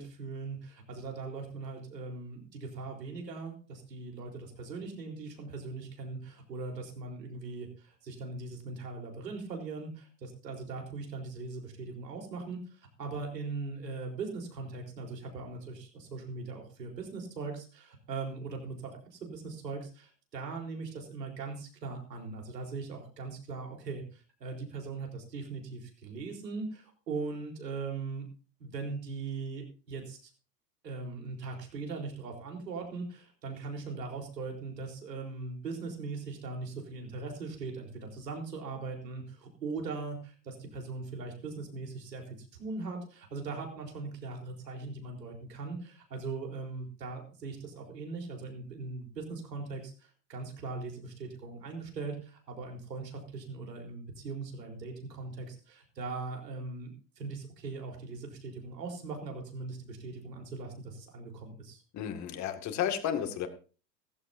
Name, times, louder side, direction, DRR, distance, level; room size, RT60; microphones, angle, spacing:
voice 1, 0.0-28.3 28.6-30.3 30.8-61.8, right 4 dB, 75° right, 2 dB, 4.2 m, -40 dB
voice 2, 61.9-63.5, left 9 dB, 35° left, 7 dB, 2.2 m, -32 dB
16.5 x 14.5 x 2.8 m, 0.36 s
hypercardioid pair, 95°, 49 cm